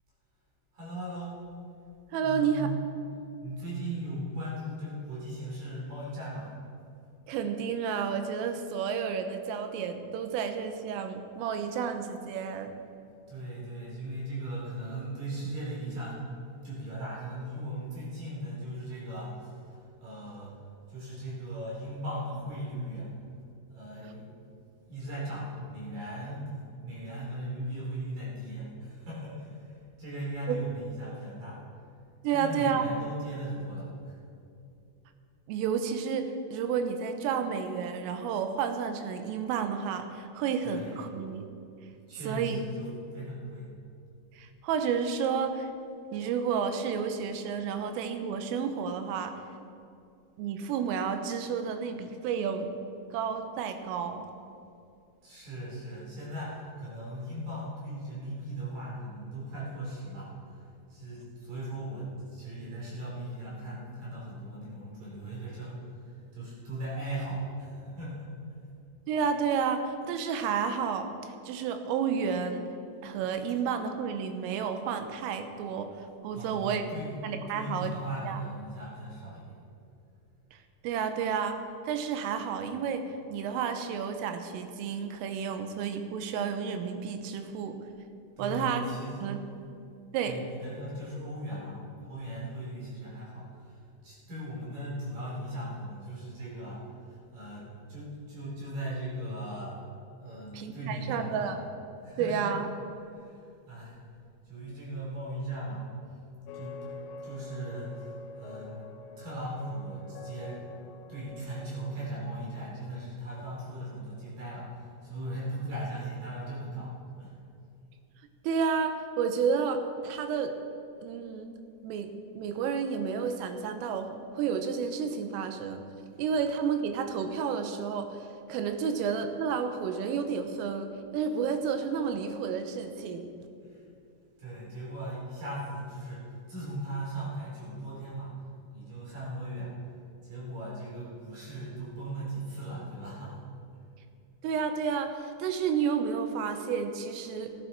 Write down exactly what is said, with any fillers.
h e l l o h e l l o Hello，你好，你最近有关注这个国际形势、贸易战吗？肯定啊，我觉得所有人的焦点都在这项贸易战之间。对对，因为这个可能对世界的影响就比较大，可能离我们最近的就是这个，呃，就是这个英镑的汇率，呃，一直在涨，美元、美元和人民币的汇率在跌，这个应该对我们影响比较大。对呀，现在对呀，美元都跌的很多了。尤其是如果你在赚美元，然后换算成英镑的话，会很对，亏。所以，确实就非常亏。或者是说，你如果是留学生，然后在英国生活的话，你父母要支出的那笔费用高再高。是是，现在可能英镑对人民币的话，可能都快过十了。是，所以说我其实也在社交媒体上看看到很多那种准留学生，都是都在哀嚎。对呀，对呀，但是还好，就是欧元和英镑的汇率没有换太多，否则我也哦，对那里哀嚎几对英镑的话，下。影响比较少一点。对呀，对呀，但是还好，因为你的话是有奖学金可以用，所以不需要用人民币支付。我的对，话，其实嗯，对你对，的呃就是欧元嘛，欧元汇率其实还好。其对我们的主要影响可能就是这个，呃，就就就在这个呃对平台美元的。上的，对呀，哎，由于这个贸易战嘛，就就是呃，特朗普直接对全球开展贸易战，真的是他刚出的时候都惊呆了，所有人都不敢相信他要这么搞。对呀，我觉得他的，嗯，美美国人也没有想象到会有这件事情发生，因为他们给他投票的时候，可能就觉得特朗普人有点疯，但是不会做出那么离谱的事情。对，结果一下子就是，自从他上台九十多天嘛，也就三个多月，结果这个股市都崩了几次了，对吧？对呀，对呀，但是你有没有发现，其实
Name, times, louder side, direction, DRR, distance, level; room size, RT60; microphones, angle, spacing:
voice 1, 0.7-1.4 2.2-2.7 3.4-6.5 13.3-16.2 16.6-20.5 20.9-23.1 23.7-24.3 24.9-26.5 26.8-31.6 32.3-34.2 40.6-41.1 42.1-42.9 43.1-43.7 55.2-68.3 76.3-77.2 77.5-79.6 88.4-89.2 90.3-99.7 100.2-101.6 102.0-102.5 103.2-104.0 104.5-105.8 106.5-106.8 107.2-108.9 109.2-110.6 111.1-117.4 133.6-133.8 134.4-138.3 138.7-139.7 140.2-143.4, right 1 dB, 45° right, -6 dB, 5.2 m, -38 dB
voice 2, 2.1-2.7 7.3-12.7 30.5-30.6 32.2-32.9 35.5-41.5 42.3-42.6 44.3-45.7 46.1-49.3 50.4-52.7 53.1-54.3 69.1-71.1 71.4-72.7 73.0-76.8 77.2-77.9 78.2-78.4 80.5-80.6 80.8-87.8 88.4-88.8 89.2-89.4 90.1-90.4 100.5-101.6 102.2-102.7 118.4-120.6 121.0-121.5 121.8-125.8 126.2-133.3 144.4-147.5, right 6 dB, 80° right, 7 dB, 3.4 m, -31 dB
sound 1, 106.5-112.3, left 3 dB, 85° left, 3.2 m, -46 dB
17.0 x 11.0 x 4.5 m, 2.5 s
omnidirectional pair, 6.0 m